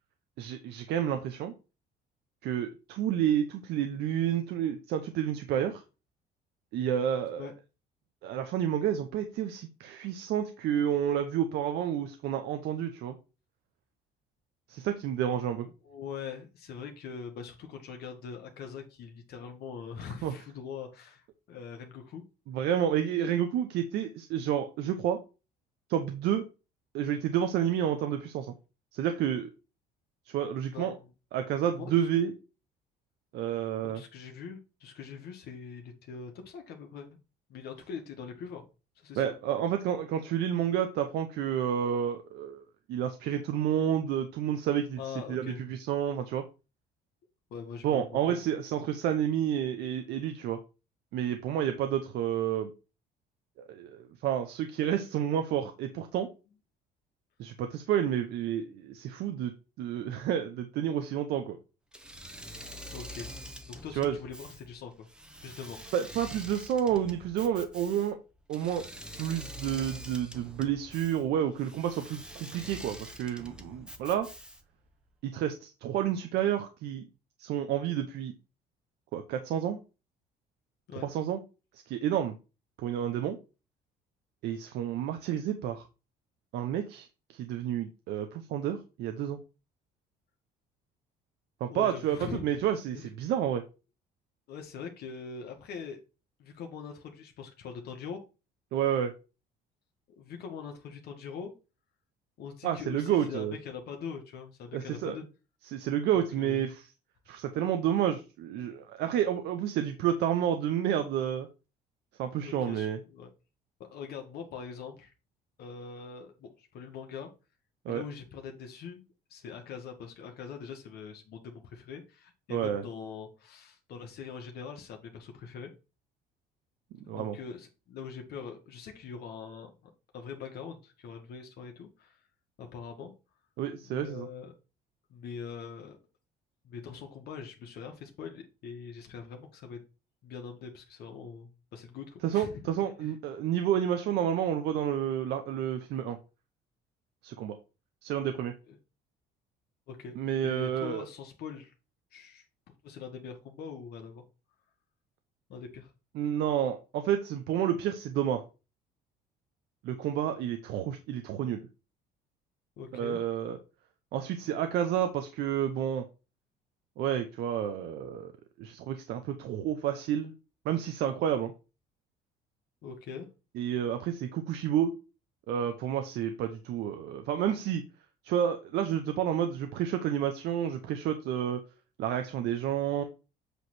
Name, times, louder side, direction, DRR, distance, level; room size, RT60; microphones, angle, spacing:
voice 1, 0.4-1.5 2.4-5.8 6.7-7.5 8.2-13.2 14.7-15.7 20.2-20.3 22.5-25.2 25.9-26.4 26.9-28.5 28.9-29.5 30.3-30.9 31.3-32.3 33.3-34.0 39.1-42.6 42.9-45.0 45.3-46.4 47.8-50.6 51.1-52.7 53.6-56.3 57.4-61.6 64.0-64.1 65.9-68.2 68.5-68.9 69.2-74.3 75.2-77.0 77.4-78.3 79.1-79.8 81.0-81.4 81.7-82.3 82.8-83.4 84.4-85.8 86.5-89.4 91.6-92.2 92.4-93.6 98.7-99.1 102.6-103.6 104.7-105.2 105.7-106.9 107.3-111.5 112.2-113.0 117.8-118.0 122.5-122.8 127.1-127.4 133.6-134.3 142.2-146.2 147.2-147.6 148.0-148.5 150.2-151.0 156.1-158.4 159.8-161.6 162.9-163.6 164.1-166.0 167.0-168.3 168.6-170.3 170.6-171.5 173.6-174.9 175.5-177.8 178.2-181.6 182.0-183.0, right 10 dB, 80° right, 7 dB, 0.8 m, -30 dB
voice 2, 15.8-22.2 30.6-31.0 31.8-32.1 33.8-37.1 37.5-38.6 39.0-39.3 45.0-45.6 47.5-48.4 62.9-63.3 63.7-65.1 65.4-65.8 80.9-81.1 91.7-92.6 92.9-93.1 94.5-96.0 96.4-98.2 100.2-101.5 102.4-105.3 106.1-106.7 112.4-113.3 113.9-115.1 115.6-117.3 117.9-119.0 119.3-125.7 127.0-132.2 132.6-133.1 133.8-134.5 135.1-136.0 136.6-139.8 140.2-142.7 143.0-143.1 148.7-148.8 149.9-151.7 152.1-152.4 152.8-154.2 155.5-155.9 162.8-163.2 172.8-173.3, left 6 dB, 70° left, 3 dB, 1.4 m, -43 dB
Engine / Mechanisms, 61.9-74.8, equal, 5° right, 1.0 m, -46 dB
8.1 x 3.2 x 6.0 m, 0.31 s
cardioid pair, 110°, 17 cm